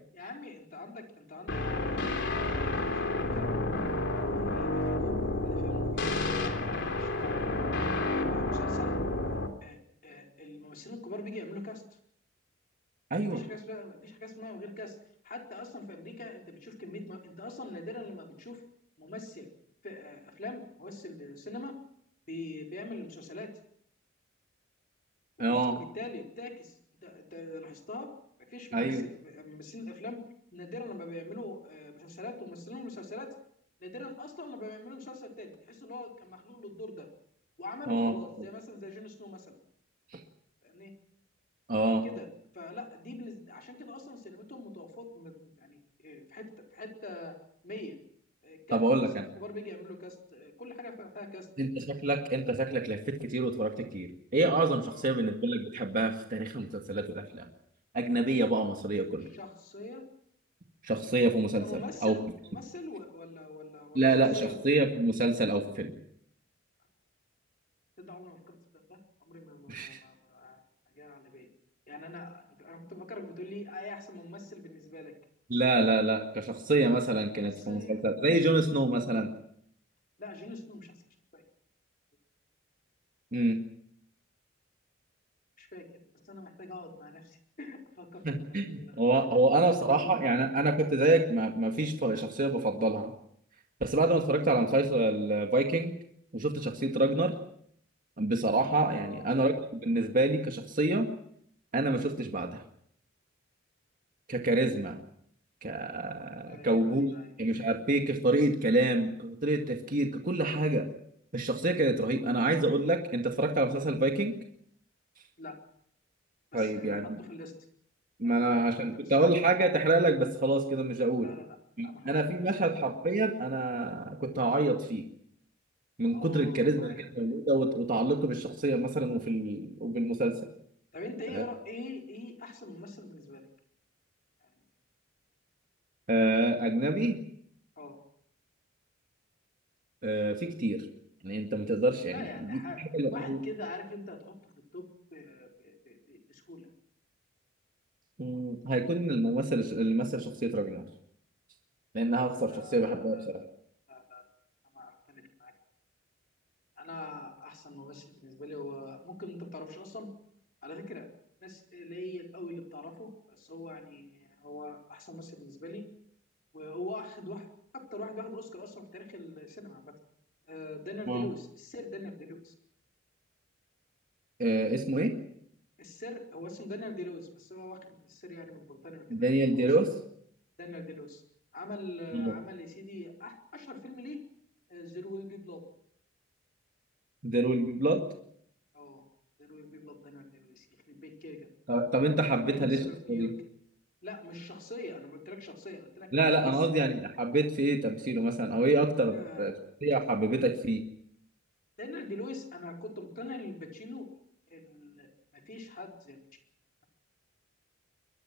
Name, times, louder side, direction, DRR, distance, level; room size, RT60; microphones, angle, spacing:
voice 1, 0.1-3.5 4.1-5.2 5.4-7.4 7.8-8.9 9.6-11.8 13.2-15.0 15.2-18.6 19.0-19.5 19.8-21.8 22.3-23.5 25.4-28.1 28.5-30.2 30.5-33.4 33.8-37.1 37.6-39.5 40.6-40.9 41.7-42.3 42.5-47.4 47.6-48.0 48.4-51.5 54.8-55.1 59.2-60.0 61.6-64.6 68.0-70.6 70.9-71.5 71.9-75.1 77.3-78.0 80.2-81.0 81.3-81.4 85.6-89.0 89.5-90.4 98.9-99.3 106.5-107.3 115.4-115.5 116.5-117.5 118.2-119.1 121.2-121.6 121.8-122.7 126.1-127.0 130.9-133.4 137.8-138.0 142.1-142.8 143.1-146.7 152.5-153.4 153.9-154.2 154.7-155.5 156.8-160.1 160.6-161.1 161.4-165.8 166.5-167.5 167.7-169.9 170.5-172.5 175.8-179.0 179.4-179.9 180.6-181.2 181.5-184.2 184.7-185.6 188.7-189.0 189.4-191.5 192.3-193.3 194.0-196.5 199.0-199.5 201.8-204.1 204.5-205.1 205.3-206.2, left 2 dB, 45° left, 2 dB, 4.5 m, -44 dB
sound 1, 1.5-9.5, left 2 dB, 60° left, 3.7 m, -30 dB
voice 2, 13.1-13.4 25.4-25.8 28.7-29.0 37.9-38.1 41.7-42.0 48.7-49.2 51.6-57.5 57.9-59.3 60.8-62.1 64.0-65.9 69.7-70.0 75.5-79.3 83.3-83.6 88.2-93.1 93.8-95.9 96.3-97.4 98.2-99.5 99.8-101.1 101.7-102.6 104.3-105.0 105.6-107.1 107.4-110.9 111.3-114.3 116.5-117.2 118.2-121.3 121.8-125.0 126.0-130.3 131.3-131.4 136.1-137.2 140.0-140.8 141.2-143.4 148.2-150.8 151.9-153.4 171.1-171.3 174.4-175.1 179.1-179.9 182.1-182.3 187.2-188.0 191.7-192.8 193.1-193.3 196.1-199.5 199.8-200.8, right 2 dB, 45° right, 3 dB, 2.0 m, -27 dB
22.5 x 22.0 x 6.1 m, 0.68 s
head